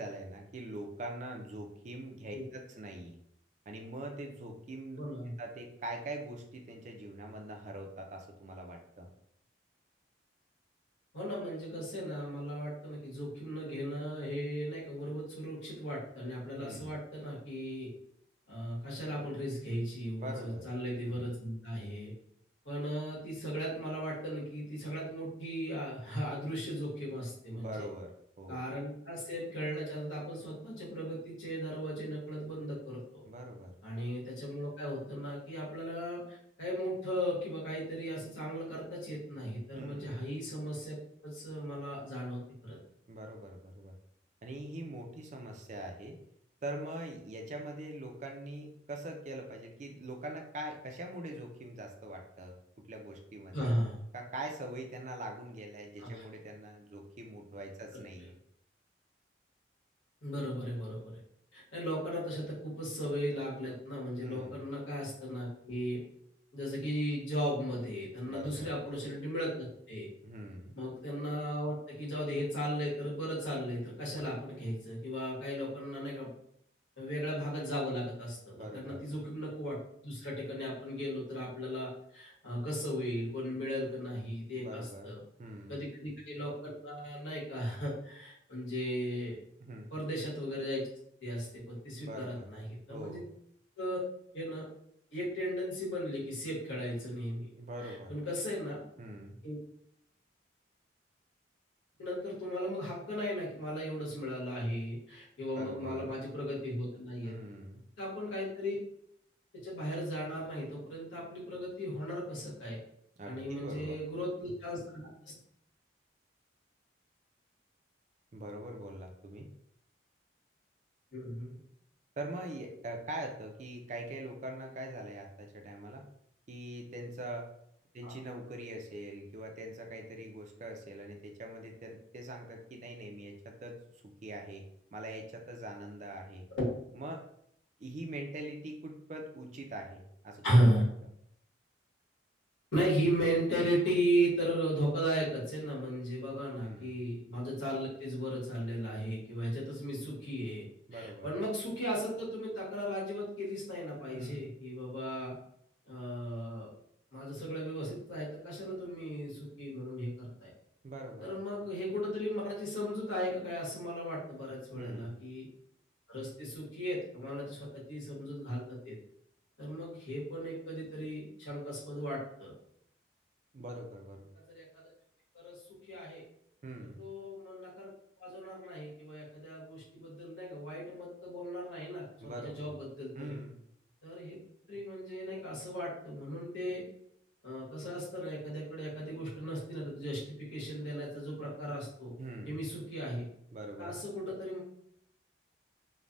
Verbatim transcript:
झालंय ना, की लोकांना जोखीम घ्यायचंच नाहीये आणि मग ते जोखीम हो ना. घेतात ते काय-काय गोष्टी त्यांच्या जीवनामधनं हरवतात असं तुम्हाला वाटतं? हो ना, म्हणजे कसं आहे ना, मला वाटतं ना, की जोखीम न घेणं हे नाही का वरवर सुरक्षित वाटतं आणि आपल्याला असं हं. वाटतं ना, की अ, कशाला आपण रिस्क घ्यायची उगाचच बरोबर. चाललंय ते बरंच हं. आहे. पण अ, ती सगळ्यात मला वाटतं ना, की ती सगळ्यात मोठी अ, अदृश्य जोखीम असते म्हणजे. बरोबर. हो. कारण हा सेम खेळण्याच्या नादात आपण स्वतःच्या प्रगतीचे दरवाजे नकळत बंद करतो. बरोबर. आणि त्याच्यामुळं काय होतं ना, की आपल्याला काही मोठं किंवा काहीतरी असं चांगलं करताच येत नाही. तर म्हणजे हं. ही समस्या खूपच मला जाणवते खरं तर. बरोबर, बरोबर. आणि ही मोठी समस्या आहे. तर मग याच्यामध्ये लोकांनी कसं केलं पाहिजे, की लोकांना काय कशामुळे जोखीम जास्त वाटतं कुठल्या गोष्टीमध्ये? हां, हां. का काय सवयी त्यांना लागून गेल्या ज्याच्यामुळे त्यांना जोखीम उठवायचाच नाहीये? बरोबर आहे, बरोबर आहे. नाही लोकांना तशा तर खूपच सवयी लागल्यात ना, म्हणजे हं. लोकांना काय असतं ना, की जसं की जॉबमध्ये त्यांना दुसरी बरोबर. अपॉर्च्युनिटी मिळत नसते. हं. मग त्यांना वाटतं, की जाऊ दे हे चाललंय तर बरं चाललंय, तर कशाला आपण घ्यायचं? किंवा काही लोकांना नाही का वेगळ्या भागात जावं लागत असतं. तर त्यांना बरोबर. ती जोखीम नको वाटते. दुसऱ्या ठिकाणी आपण गेलो तर आपल्याला अ, कसं होईल? कोण मिळेल का नाही? ते एक बरोबर. असतं. हं. कधी-कधी काही लोकांना नाही का म्हणजे हं. परदेशात वगैरे जायची संधी असते, पण ती स्वीकारत बरोबर. नाही. तर हो. म्हणजे अ, हे ना, एक टेंडन्सी बनली की सेफ खेळायचं नेहमी. बरोबर. पण कसं आहे ना, हं. नंतर तुम्हाला मग हक्क नाही ना, की मला एवढंच मिळालं आहे किंवा मग मला बरोबर. माझी प्रगती होत नाहीये. हं. तर आपण काहीतरी त्याच्या बाहेर जाणार नाही, तोपर्यंत आपली प्रगती होणार कसं काय? आणि अगदी बरोबर. म्हणजे ग्रोथला चान्स राहतच बरोबर बोललात तुम्ही. हं, हं. तर मग ये अ, काय होतं, की काही-काही लोकांना काय झालंय आत्ताच्या टायमाला, की त्यांचा त्यांची हां. नोकरी असेल किंवा त्यांचा काहीतरी गोष्ट असेल आणि त्याच्यामध्ये ते ते सांगतात, की "नाही, नाही, मी याच्यातच सुखी आहे. मला याच्यातच आनंद आहे." मग ही मेंटॅलिटी कुठपत उचित आहे, असं तुम्हाला हां. वाटतं? नाही ही मेंटॅलिटी तर धोकादायकच आहे ना, म्हणजे बघा ना, हं. की माझं चाललंय तेच बरं चाललेलं आहे किंवा ह्याच्यातच मी सुखी आहे. बरोबर. पण मग सुखी असेल तर तुम्ही तक्रार अजिबात केलीच नाही ना पाहिजे, हं. की बाबा अ, माझं सगळं व्यवस्थितच आहे, तर कशाला तुम्ही सुखी म्हणून हे करताय? बरोबर. तर मग हे कुठेतरी मनाची समजूत आहे का काय असं मला वाटतं बऱ्याच वेळेला, हं. की खरंच ते सुखी आहेत का मनाची स्वतःची समजूत घालतात आहेत. तर मग हे पण एक कधीतरी शंकास्पद वाटतं. बरोबर, बरोबर. जर एखादा व्यक्ती खरंच सुखी आहे, तर हं. तो मग नकारात्मक वाजवणार नाही किंवा एखाद्या गोष्टीबद्दल नाही का वाईट मत तर बोलणार नाही ना, स्वतःच्या बरोबर. जॉबबद्दल तरी. हं. तर हे कुठेतरी म्हणजे नाही का असं वाटतं म्हणून ते अ, कसं असतं ना, एखाद्याकडे एखादी गोष्ट नसती ना, तर जस्टिफिकेशन देण्याचा जो प्रकार असतो, की हं. मी सुखी आहे. तर बरोबर. असं कुठेतरी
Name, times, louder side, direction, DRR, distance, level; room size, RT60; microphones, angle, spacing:
voice 1, 0.0-3.2 3.7-5.0 5.4-9.1 16.5-17.0 20.2-20.7 21.1-21.2 27.5-28.1 28.4-28.6 33.3-33.7 39.7-40.1 43.1-43.9 44.4-46.2 46.6-52.5 52.9-53.7 54.1-58.4 64.2-64.6 68.2-68.7 70.2-70.8 78.5-79.0 84.5-85.1 85.4-85.8 89.6-89.9 91.9-92.5 92.9-93.3 97.6-98.1 99.0-99.4 105.5-106.1 107.2-107.8 113.2-114.0 118.3-119.5 122.2-126.0 126.5-127.5 127.9-133.7 134.0-134.6 134.9-136.5 137.0-137.2 137.8-140.8 146.6-147.0 150.9-151.3 154.1-154.6 160.8-161.3 164.7-165.2 173.5-174.3 176.6-177.0 182.2-182.7 183.1-183.6 192.2-192.6 193.5-194.0, right 1 dB, 40° right, 3 dB, 0.4 m, -43 dB
voice 2, 5.0-5.4 11.1-17.9 18.5-22.1 22.6-27.9 28.5-33.3 33.8-41.0 41.2-42.8 53.5-54.0 56.0-56.2 60.2-61.2 61.5-66.0 66.5-70.1 70.7-76.3 77.0-85.2 85.7-89.4 89.9-90.9 91.2-93.2 93.8-94.0 94.3-94.6 95.1-97.5 97.8-98.8 99.4-99.6 102.0-107.3 108.0-108.7 109.6-112.8 113.2-115.3 121.1-121.6 128.0-128.1 140.4-140.9 142.7-150.6 150.9-155.4 155.9-156.7 157.1-160.5 161.2-165.5 166.1-168.9 169.6-172.5 174.5-174.6 175.3-175.6 175.9-176.2 177.0-177.9 178.2-183.4 184.0-184.4 184.7-186.8 187.4-192.1 192.4-193.3 193.8-194.6, equal, 85° left, -5 dB, 1.3 m, -36 dB
3.2 x 2.1 x 2.5 m, 0.71 s
head